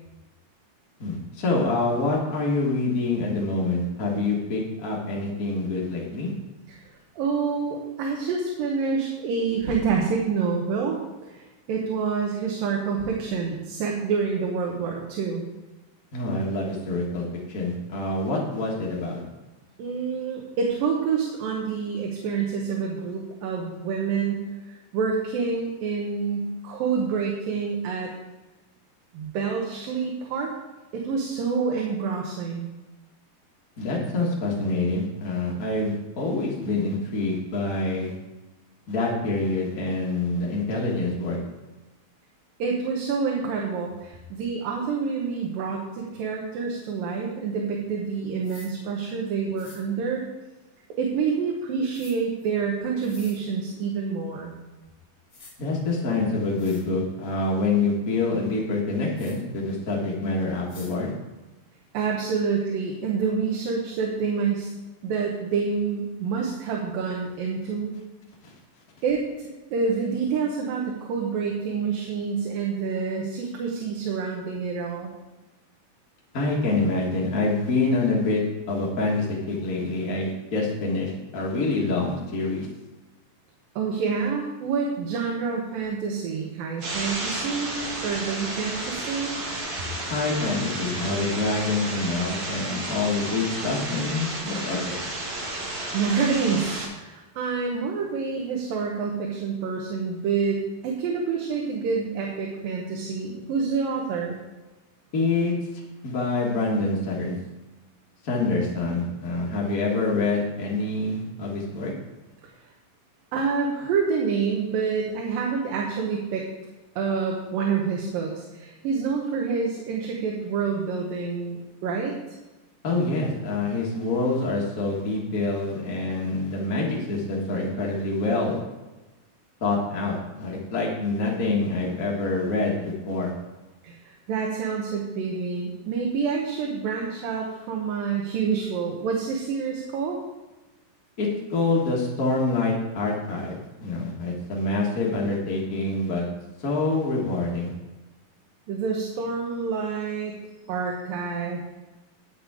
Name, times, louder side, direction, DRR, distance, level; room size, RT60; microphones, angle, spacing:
voice 1, 1.0-6.3 16.1-19.2 33.8-38.1 38.9-41.4 55.6-61.1 76.3-78.4 78.7-82.7 90.0-94.9 105.1-105.5 106.0-107.4 108.2-111.9 122.8-128.6 129.6-133.3 141.2-146.2 146.6-147.7, left 3 dB, 60° left, -3 dB, 0.9 m, -26 dB
voice 2, 7.2-15.5 19.8-24.5 24.9-28.1 29.1-30.5 30.9-32.7 42.6-50.3 50.9-54.5 61.9-64.7 65.0-68.0 69.0-75.2 83.8-89.4 95.9-104.4 112.4-112.5 113.3-116.5 117.0-122.1 133.8-140.2 148.7-150.4 150.7-151.6, right 5 dB, 75° right, 0 dB, 2.7 m, -27 dB
sound 1, 48.4-48.7 49.6-49.8 51.9-52.2 53.0-53.4 54.8-54.9 55.3-55.5 56.2-56.3 56.6-56.8 59.2-59.4 60.7-60.9, left 3 dB, 40° left, 3.2 m, -47 dB
No Signal, 86.8-96.9, right 2 dB, 45° right, 1.9 m, -32 dB
10.0 x 6.8 x 4.8 m, 1.1 s
omnidirectional pair, 4.1 m